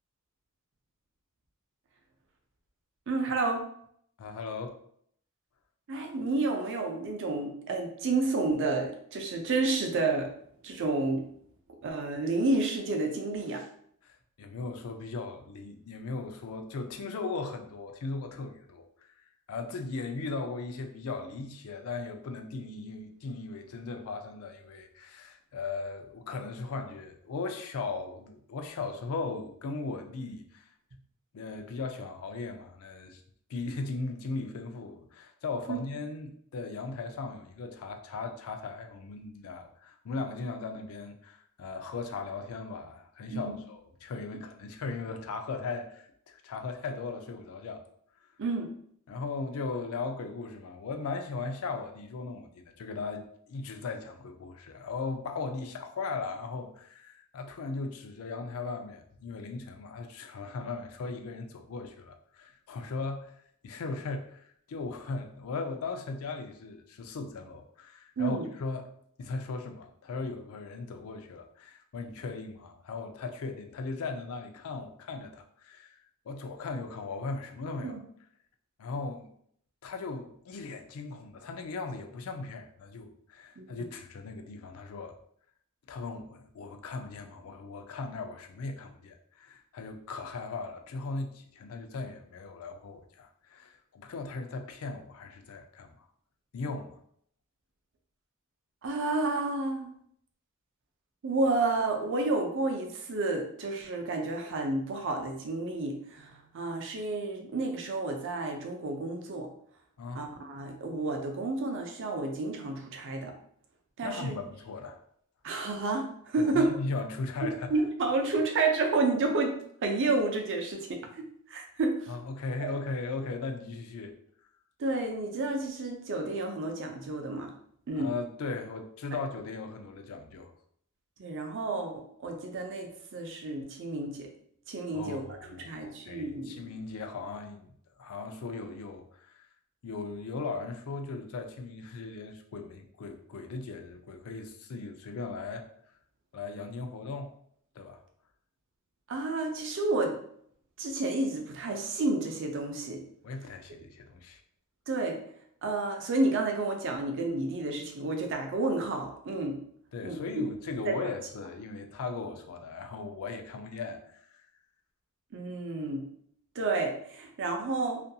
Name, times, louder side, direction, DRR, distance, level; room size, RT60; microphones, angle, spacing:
voice 1, 3.1-3.6 5.9-10.3 10.6-11.3 11.8-13.6 35.7-35.8 43.3-43.5 48.4-48.7 68.2-68.5 77.8-78.0 83.6-83.9 98.8-99.9 101.2-109.5 110.1-113.3 114.0-114.3 115.4-116.6 117.7-119.5 119.8-122.1 122.6-122.7 124.8-127.5 127.9-128.1 131.2-134.3 134.7-135.2 135.6-136.6 149.1-150.1 150.8-153.0 154.9-155.2 155.6-159.6 160.0-160.5 160.9-161.0 165.3-166.0 166.6-168.0, right 3 dB, 60° right, 3 dB, 0.5 m, -30 dB
voice 2, 4.2-4.8 14.0-18.9 19.5-30.7 31.3-33.2 33.5-47.8 49.1-63.3 63.6-68.9 69.2-78.0 78.8-79.3 79.8-85.2 85.9-96.1 96.5-97.0 110.0-110.2 114.0-115.0 116.4-117.7 122.1-124.1 127.9-130.5 134.9-139.5 139.8-145.7 146.3-147.3 147.8-148.0 153.2-154.4 159.9-164.4, left 4 dB, 75° left, 5 dB, 0.4 m, -38 dB
2.5 x 2.2 x 2.7 m, 0.65 s
head